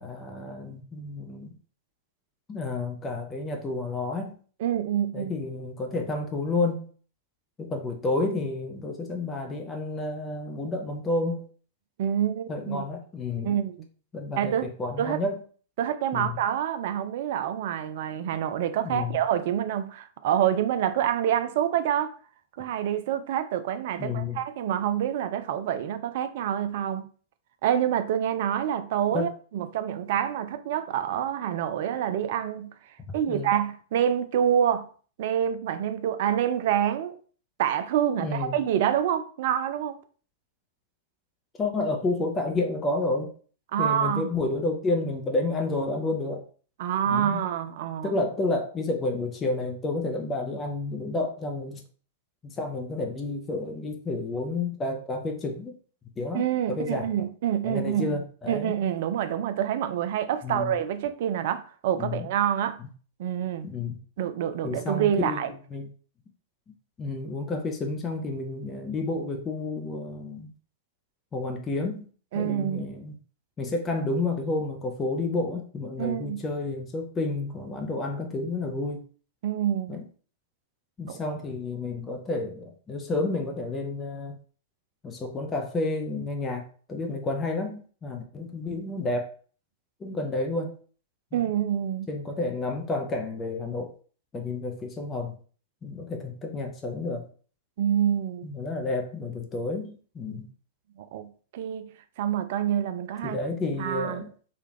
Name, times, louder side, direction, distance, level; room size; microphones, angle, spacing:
voice 1, 0.0-1.6 2.5-4.4 5.1-6.9 7.6-11.4 12.5-13.5 14.1-15.4 16.1-16.4 18.8-19.2 24.0-24.4 29.1-29.3 33.3-33.5 38.2-38.6 41.6-43.3 43.8-46.4 47.1-47.4 48.0-51.8 52.4-55.7 56.2-57.3 57.6-58.7 60.4-60.8 62.0-62.3 63.6-64.0 64.6-65.9 67.0-70.5 71.3-72.1 72.3-73.2 73.6-79.0 79.9-80.0 81.0-84.4 85.0-89.3 90.0-90.8 91.3-91.4 92.1-93.9 94.3-95.4 95.8-97.3 98.4-100.5 103.2-104.3, left 2 dB, 20° left, 0.6 m, -30 dB
voice 2, 4.6-5.3 12.0-12.8 13.4-13.9 14.4-14.7 15.0-15.2 15.8-22.1 22.6-27.1 27.6-32.7 33.1-34.9 35.2-37.2 37.6-40.0 43.7-44.3 46.8-48.1 56.3-62.8 63.2-63.7 64.2-65.5 72.3-72.9 76.0-76.4 79.4-80.0 81.1-81.2 91.3-92.1 97.8-98.5 101.0-101.9 102.2-103.4 103.8-104.2, right 10 dB, 50° right, 0.3 m, -27 dB
3.2 x 2.3 x 3.1 m
figure-of-eight pair, 100°, 0 cm